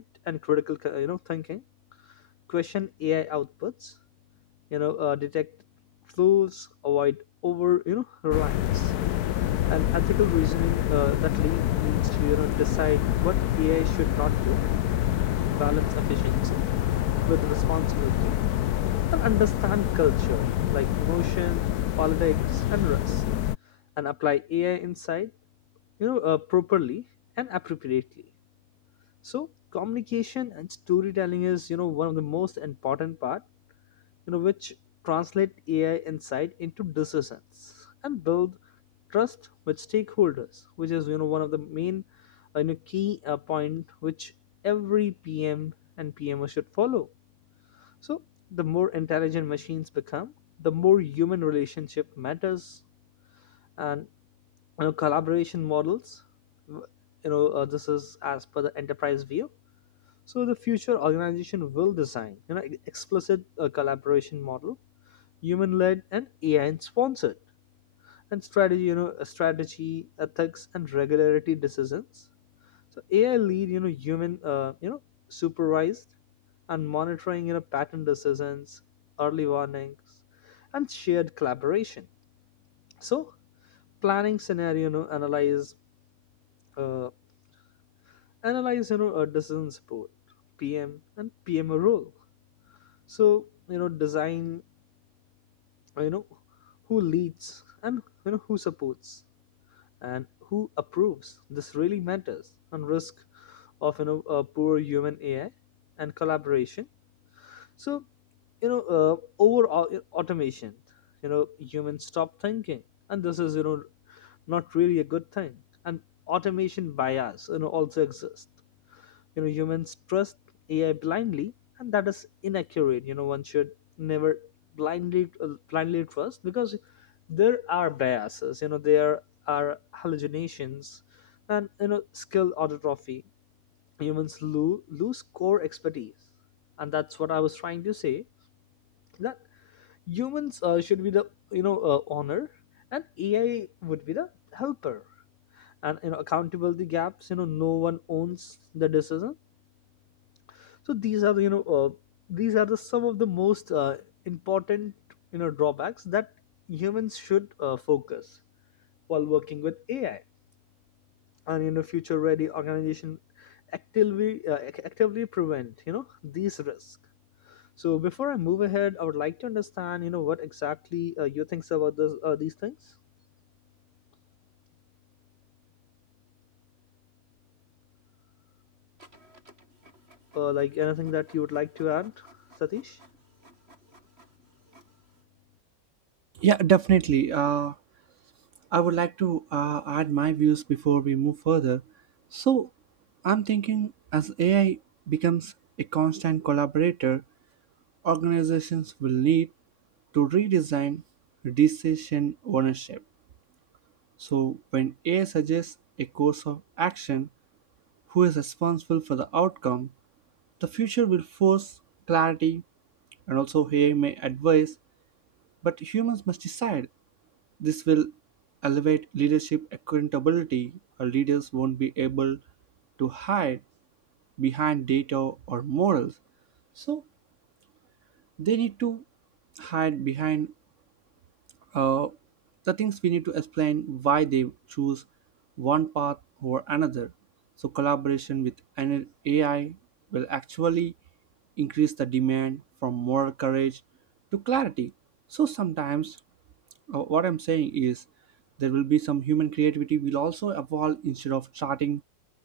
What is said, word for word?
and critical you know thinking, question A I outputs, you know uh, detect flaws, avoid over you know reliance, and ethical reasoning uh, that lead, needs to you know decide what A I should not do, balance efficiency with responsibility, and understand culture like emotion, politics, and risk, and apply A I insight you know uh, properly and appropriately. So communication and storytelling is you know one of the most important part, you know which translate A I insight into decisions and build trust with stakeholders, which is you know one of the main uh, you know, key uh, point which every P M and P M O should follow. So the more intelligent machines become, the more human relationship matters, and you know collaboration models. w- You know uh, this is as per the enterprise view. So the future organization will design you know e- explicit uh, collaboration model, human led and A I sponsored, and strategy you know uh, strategy, ethics, and regularity decisions. So A I lead you know human uh, you know supervised and monitoring you know pattern decisions, early warnings, and shared collaboration. So planning scenario, you know analyze uh, analyze you know a decision support, P M and P M O role. So you know design uh, you know who leads and you know who supports and who approves. This really matters. And risk of you know uh, poor human A I and collaboration. So you know uh, over au- automation, you know humans stop thinking, and this is you know not really a good thing. And automation bias you know also exists. You know humans trust A I blindly, and that is inaccurate. You know one should never blindly uh, blindly trust, because there are biases, you know there are hallucinations, and you know skill autotrophy. Humans lo- lose core expertise, and that's what I was trying to say, that humans uh, should be the you know uh, owner, and AI would be the helper. And you know accountability gaps, you know no one owns the decision. So these are the you know uh, these are the some of the most uh, important you know drawbacks that humans should uh, focus while working with AI. And you know future ready organization actively uh, ac- actively prevent you know these risks. So before I move ahead, I would like to understand, you know, what exactly uh, you think about this, uh, these things. Uh, like anything that you would like to add, Satish? Yeah, definitely. Uh, I would like to uh, add my views before we move further. So, I'm thinking as A I becomes a constant collaborator, organizations will need to redesign decision ownership. So, when A I suggests a course of action, who is responsible for the outcome? The future will force clarity, and also A I may advise, but humans must decide. This will elevate leadership accountability. Our leaders won't be able to hide behind data or morals. So they need to hide behind uh, the things we need to explain why they choose one path over another. So collaboration with an A I will actually increase the demand from moral courage to clarity. So sometimes uh, what I'm saying is there will be some human creativity will also evolve instead of starting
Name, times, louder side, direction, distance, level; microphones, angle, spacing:
voice 1, 0.0-1.6 2.1-2.2 2.5-4.0 4.7-5.5 6.1-9.0 9.3-14.6 15.5-16.6 17.3-18.3 18.9-21.7 22.0-23.2 24.0-25.3 26.0-27.0 27.4-28.1 29.2-33.4 34.3-34.8 35.0-38.6 39.1-39.4 39.7-42.0 42.5-44.3 44.6-47.1 47.8-48.2 48.5-50.3 50.6-52.8 53.8-54.1 54.8-56.2 56.7-56.9 57.2-59.5 60.3-64.8 65.4-67.4 68.0-72.3 73.1-75.0 75.3-76.0 76.7-78.8 79.2-80.2 80.4-82.1 83.0-83.3 84.0-85.7 86.8-87.1 88.4-90.1 90.6-92.1 93.1-94.6 96.0-96.2 96.9-99.2 100.0-100.3 100.5-102.4 102.7-105.5 106.0-106.9 107.4-108.0 108.6-110.8 111.2-112.8 113.1-115.6 115.8-116.0 116.3-118.4 118.9-120.3 120.7-121.5 121.8-124.5 124.8-126.8 127.3-131.0 131.5-133.2 134.0-136.1 136.8-138.2 139.2-139.4 140.1-142.5 142.9-145.0 145.6-149.4 150.5-152.0 152.3-154.9 155.3-156.3 156.7-158.4 159.1-160.2 161.5-167.0 167.5-172.9 180.3-182.3 182.6-183.0, left 11 dB, 85° left, 0.6 m, -28 dB
Saturday morning on campus - outdoor, 8.3-23.6, left 13 dB, 65° left, 1.1 m, -26 dB
Printer, 179.0-185.2, right 1 dB, 35° right, 8.3 m, -58 dB
voice 2, 186.4-187.7 188.7-191.8 192.3-192.7 193.2-194.8 195.1-195.5 195.8-197.2 198.0-199.5 200.1-201.0 201.4-203.0 204.2-207.3 208.1-209.9 210.6-211.7 212.1-212.6 213.3-214.7 215.6-216.9 217.6-218.1 218.6-222.4 223.0-223.6 224.4-226.1 226.8-227.0 228.4-229.0 229.6-230.5 231.7-232.2 232.7-235.0 235.6-237.1 237.6-239.8 240.1-240.9 241.6-243.8 244.3-244.9 245.3-246.2 246.9-248.0 248.6-252.0, right 8 dB, 55° right, 0.9 m, -25 dB
omnidirectional pair, 2.0 m